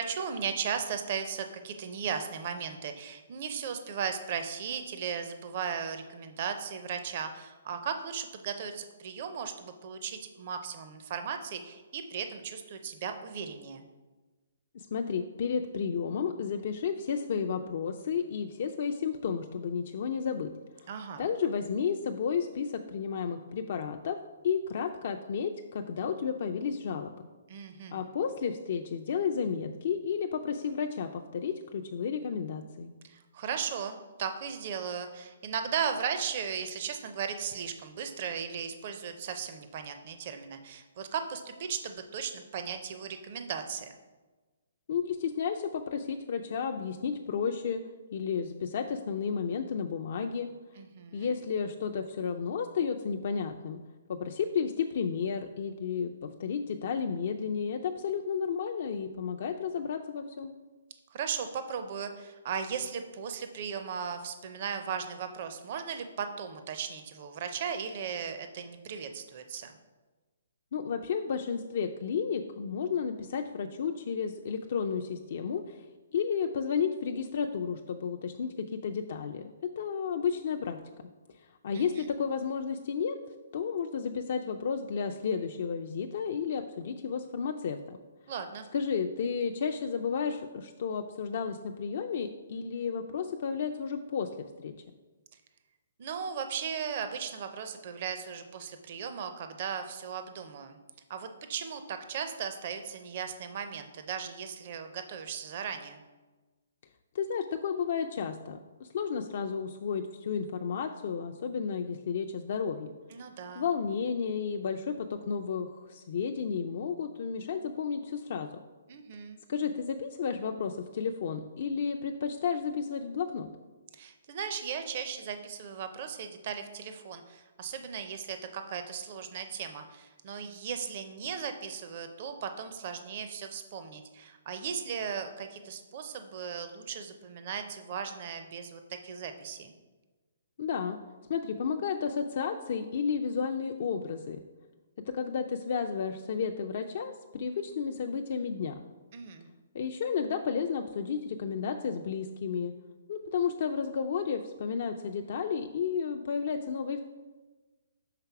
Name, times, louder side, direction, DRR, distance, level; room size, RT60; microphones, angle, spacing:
voice 1, 0.0-13.8 20.9-21.2 27.5-28.0 33.1-44.0 50.8-51.3 61.1-69.8 81.7-82.0 88.3-88.7 96.0-100.8 101.1-106.0 113.1-113.6 118.9-119.4 123.9-139.7 149.1-149.5, right 7 dB, 40° right, 7 dB, 0.5 m, -37 dB
voice 2, 14.7-20.5 20.8-20.9 21.2-24.2 24.4-27.1 27.9-32.9 44.9-47.8 48.1-50.5 51.1-53.8 54.1-60.5 70.7-75.8 76.1-80.8 81.4-83.2 83.5-88.0 88.7-94.7 107.1-112.9 113.5-118.5 119.5-123.5 140.6-141.0 141.3-144.4 145.1-148.8 149.7-152.7 153.1-157.0, left 6 dB, 50° left, 4 dB, 0.3 m, -32 dB
5.8 x 3.3 x 5.8 m, 1.2 s
hypercardioid pair, 165°, 0 cm